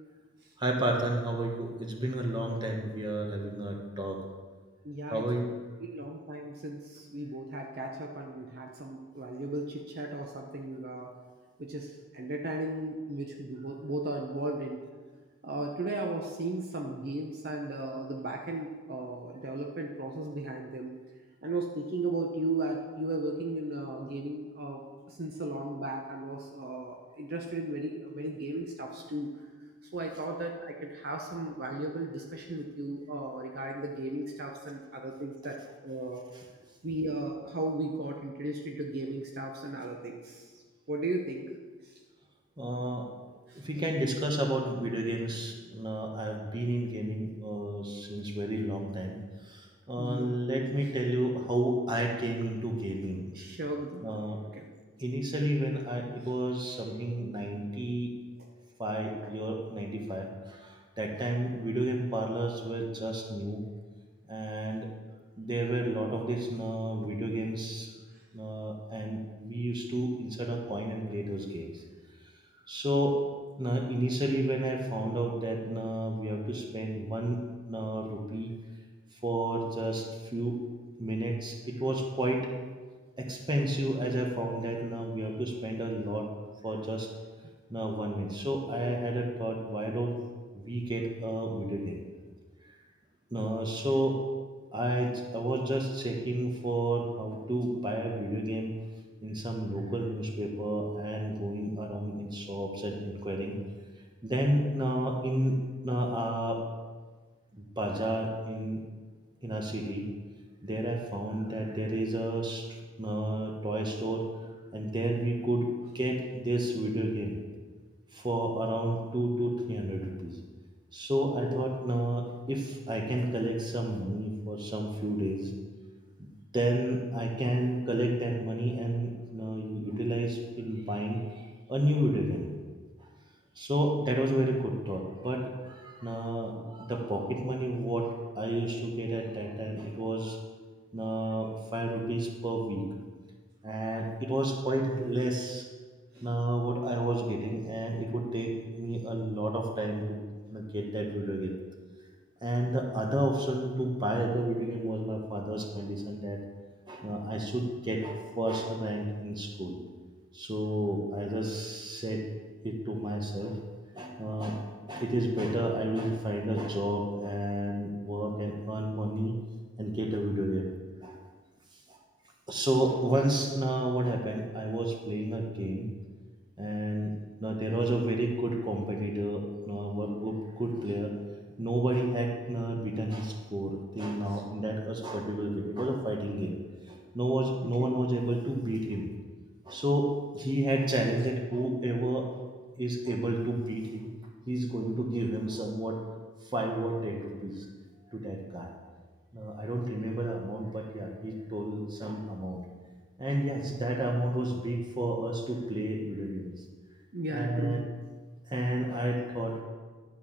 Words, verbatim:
Hi Parthan, how are you? It's been a long time we are having a talk. Yeah, How are it's you? been a long time since we both had catch up and had some valuable chit chat or something uh, which is entertaining, which we both, both are involved in. Uh, today, I was seeing some games and uh, the back end uh, development process behind them, and was thinking about you. At you were working in uh, gaming uh, since a long back, and was uh, interested in many many gaming stuffs too. So I thought that I could have some valuable discussion with you uh, regarding the gaming stuffs and other things that uh, we uh, how we got introduced into gaming stuffs and other things. What do you think? Uh, we can discuss about video games. Uh, I've been in gaming uh, since very long time. Uh, Mm, Let me tell you how I came into gaming. sure, Guru. Uh, Okay. Initially, when I it was something ninety five year ninety five. That time, video game parlors were just new, and there were a lot of these uh, video games, uh, and we used to insert a coin and play those games. So uh, initially, when I found out that uh, we have to spend one uh, rupee for just few minutes, it was quite expensive. As I found that now we have to spend a lot for just now one minute. So I had a thought, why don't we get a video game? Uh, so I I was just checking for how to buy a video game in some local newspaper and going around in shops and inquiring. Then uh, in uh, a bazaar in in a city, there I found that there is a st- uh, toy store, and there we could get this video game for around two to three hundred rupees. So I thought, uh, if I can collect some money for some few days, then I can collect that money and uh, utilize in buying a new video game. So that was a very good thought. But uh, the pocket money what I used to get at that time, it was uh, five rupees per week, and it was quite less uh, what I was getting, and it would take me a lot of time to uh, get that video game. And the other option to buy the video game was my father's condition that uh, I should get first rank in school. So I just said it to myself, uh, it is better I will find a job and work and earn money and get a video game. So once now what happened, I was playing a game, and now there was a very good competitor, uh, one good, good player. Nobody had uh, beaten his score till now in that was particular game. It was a fighting game. No was no one was able to beat him. So he had challenged that whoever is able to beat him, he's going to give him somewhat five or ten rupees to that guy. Uh, I don't remember the amount, but yeah, he told some amount. And yes, that amount was big for us to play video games. Yeah, true. And and I thought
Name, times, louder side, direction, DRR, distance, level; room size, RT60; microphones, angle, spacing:
voice 1, 0.6-4.2 5.1-5.5 42.6-43.1 43.5-49.2 49.4-53.4 54.0-54.4 55.0-58.1 58.8-63.6 64.3-64.9 65.4-67.9 68.3-71.8 72.7-73.1 73.6-77.4 77.7-78.5 79.2-80.6 81.0-82.5 83.2-86.3 86.6-87.1 87.7-90.2 90.5-92.0 93.3-94.2 94.7-98.7 99.2-103.5 104.2-106.6 107.5-108.8 109.4-110.1 110.6-112.7 113.0-114.2 114.7-117.4 118.1-120.4 120.9-125.5 126.2-132.5 133.6-140.4 140.9-142.8 143.6-145.6 146.1-150.2 150.5-151.5 152.4-156.4 156.9-159.8 160.3-162.2 162.6-163.6 163.9-164.6 164.9-169.4 169.8-170.7 171.0-171.2 171.9-172.0 172.5-175.9 176.6-181.2 181.6-186.6 186.9-189.1 189.6-190.1 190.3-192.4 192.8-194.1 194.5-196.0 196.4-197.7 198.1-198.8 199.3-202.6 203.2-206.5 207.3-207.8 208.5-209.6, right 1 dB, 25° right, 2 dB, 1.2 m, -31 dB
voice 2, 4.8-5.3 5.8-11.1 11.6-14.8 15.4-20.9 21.4-24.8 25.1-29.3 29.9-36.2 36.8-40.6 40.9-41.5 43.5-43.6 50.0-50.4 53.3-54.2 54.5-54.7 56.2-56.3 59.2-59.3 146.1-146.2 184.2-184.4 187.6-187.9 207.1-207.8, right 2 dB, 50° right, 2 dB, 0.8 m, -36 dB
11.5 x 4.7 x 7.2 m, 1.4 s
head